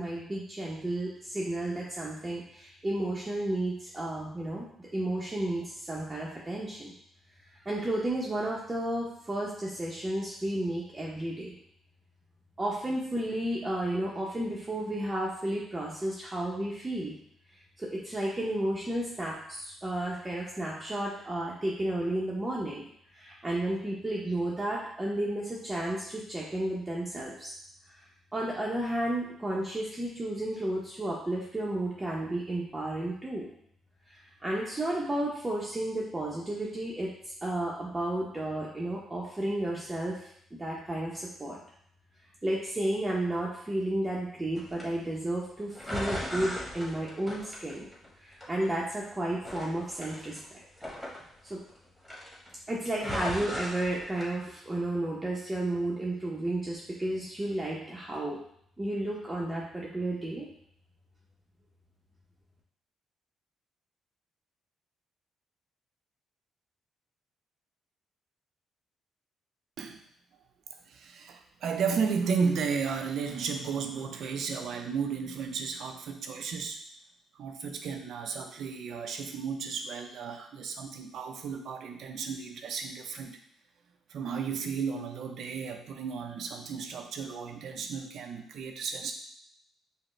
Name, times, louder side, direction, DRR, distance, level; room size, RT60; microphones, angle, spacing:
voice 1, 0.0-6.9 7.6-11.5 12.6-17.1 17.5-22.8 23.1-27.6 27.8-33.5 34.1-37.1 37.4-41.6 42.4-47.9 48.2-50.6 51.4-51.6 52.7-58.4 58.8-60.5, right 1 dB, 20° right, -5 dB, 0.7 m, -32 dB
sound 1, 44.6-44.8 45.8-48.1 48.4-49.1 49.4-51.8 52.0-52.5 52.9-54.2, left 1 dB, 5° left, 1.3 m, -38 dB
voice 2, 70.9-76.8 77.3-83.4 84.1-89.1, right 5 dB, 70° right, 5 dB, 0.5 m, -34 dB
5.1 x 2.0 x 3.1 m, 0.68 s
cardioid pair, 90°, 0 cm